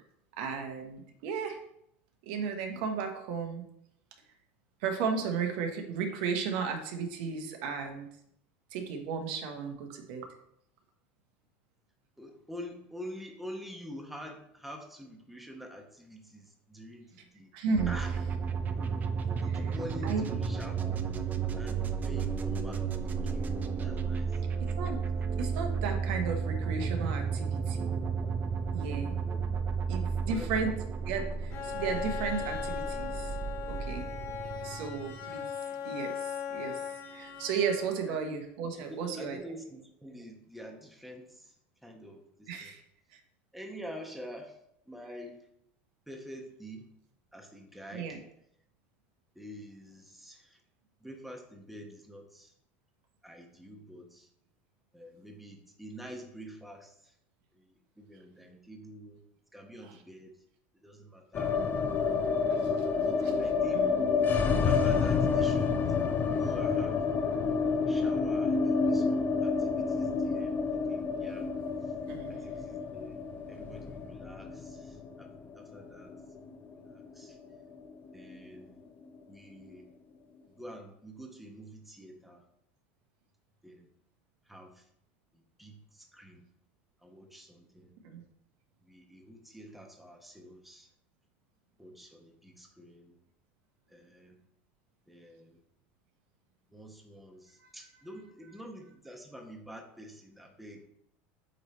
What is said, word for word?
and yeah, you know, then come back home, perform some recre- recreational activities, and take a warm shower and go to bed. Only, only, only you had have two recreational activities during the day. Ah, in the morning I to shower, and when you come back, drinking. That's nice. it's not it's not that kind of recreational activity. Yeah, it's different. Yeah, there are different activities. Okay, so please, yes, yes. So yes, what about you? What's your, what's I your didn't idea? listen to this. They are different kind of this thing. Anyhow, sha, my perfect day as a guy Yeah. is breakfast in bed is not ideal, but uh, maybe it's a nice breakfast, eh, maybe on dining table. It can be on the bed. It doesn't matter. But I think after that, they should go and have shower. There'll be some activities there. I think, yeah, activities there. Everybody will relax. Af- After that, relax. Then we go and we go to a movie theater. Then have a big screen and watch something. We a whole theater to ourselves, watch on a big screen. Um, then once once don't don't make it as if I'm a bad person, abeg.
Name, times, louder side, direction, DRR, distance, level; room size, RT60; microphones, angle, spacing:
voice 1, 0.4-1.6 2.3-3.6 4.8-8.1 8.7-10.2 17.5-18.0 19.4-19.8 20.0-20.2 24.8-25.0 25.4-27.9 28.7-29.2 29.9-30.7 31.1-33.4 33.7-34.1 34.6-35.4 35.8-36.8 37.1-39.4 42.5-42.8 43.1-43.2 47.9-48.2 59.8-60.0 62.5-62.6 63.2-63.3 63.7-64.0 72.1-72.4 88.0-88.2, right 5 dB, 70° right, 5 dB, 1.2 m, -34 dB
voice 2, 12.2-17.5 17.9-18.1 18.8-19.0 19.4-21.0 21.6-23.5 23.8-24.3 30.3-30.5 38.1-38.2 38.7-41.5 41.8-42.7 43.5-44.6 44.9-45.3 46.1-46.9 47.3-48.2 49.3-50.6 51.0-52.5 53.2-54.3 54.9-56.9 57.6-59.2 59.5-60.3 60.8-61.6 63.0-63.9 64.5-65.8 66.1-67.0 67.9-70.5 70.9-71.5 72.3-73.2 73.5-76.1 76.6-77.4 78.1-78.7 79.3-79.9 80.6-82.4 83.6-83.9 84.5-84.8 85.6-86.4 87.0-88.0 88.8-90.9 91.8-93.2 93.9-94.4 95.1-95.6 96.7-100.9, equal, ahead, 2 dB, 1.0 m, -47 dB
sound 1, 17.8-35.5, right 5 dB, 30° right, 0.6 m, -33 dB
Bowed string instrument, 31.5-38.2, left 8 dB, 50° left, 1.8 m, -39 dB
sound 2, 61.3-77.5 77.7-77.8 78.1-78.8, left 5 dB, 30° left, 0.7 m, -29 dB
8.2 x 3.3 x 4.3 m, 0.73 s
supercardioid pair, 125°, 6 cm